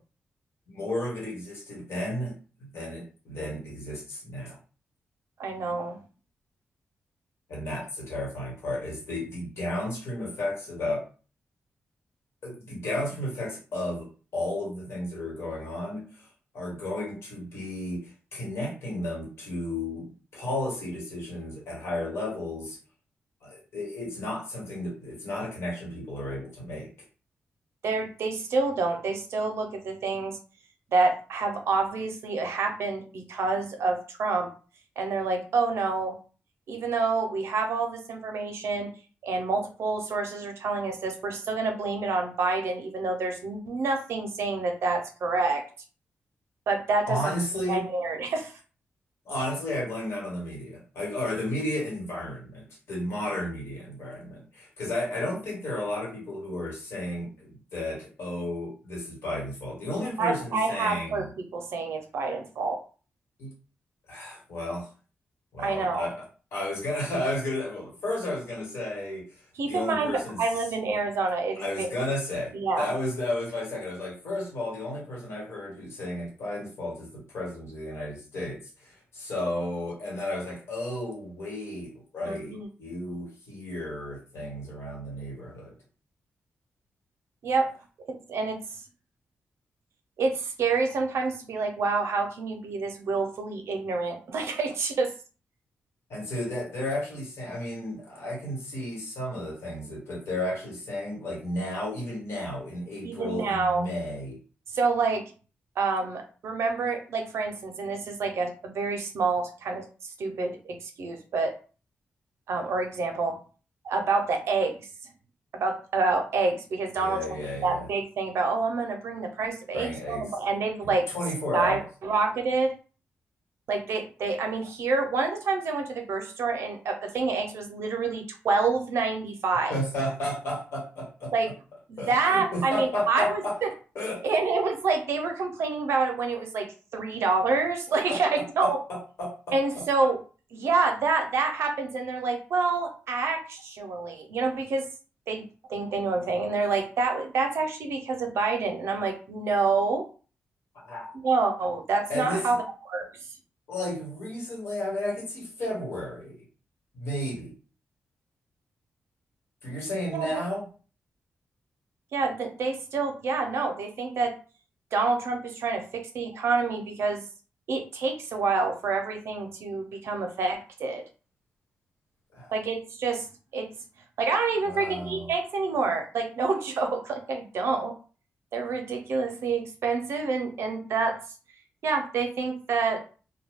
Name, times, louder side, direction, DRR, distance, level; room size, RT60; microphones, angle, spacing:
voice 1, 0.7-4.6 7.5-11.0 12.4-16.3 16.5-22.8 23.4-26.9 47.1-47.8 49.2-61.3 63.4-63.5 64.1-64.9 65.5-66.3 66.5-70.4 71.6-85.7 96.1-104.4 116.9-117.9 119.7-120.3 120.8-121.8 129.7-131.3 132.0-133.6 133.9-134.2 138.1-138.2 138.6-139.8 150.8-151.3 152.1-152.6 153.7-156.4 156.9-157.5 159.6-160.7 172.3-172.5 174.6-175.3, left 1 dB, 80° left, -3 dB, 1.4 m, -33 dB
voice 2, 5.4-6.0 27.8-30.4 30.9-34.5 35.0-36.1 36.7-38.9 39.2-45.6 46.7-47.2 47.7-48.5 60.2-62.8 65.6-66.1 69.6-70.1 70.4-71.9 72.5-72.9 82.2-82.7 87.4-87.7 88.3-88.8 90.2-95.1 103.0-103.8 104.7-105.2 105.8-111.5 112.5-113.4 113.8-114.9 115.5-117.2 117.6-121.1 121.5-122.7 123.7-129.8 131.3-131.5 131.9-133.4 134.2-136.7 136.9-138.8 139.5-140.2 140.5-144.8 145.3-145.4 145.7-150.0 151.2-153.1 160.1-160.4 162.1-164.3 164.9-167.2 167.7-171.0 172.5-173.3 173.5-173.7 174.2-177.9 178.5-181.1 181.8-183.0, right 4 dB, 80° right, 4 dB, 0.6 m, -27 dB
2.3 x 2.2 x 3.5 m, 0.37 s
wide cardioid pair, 140°, 4 cm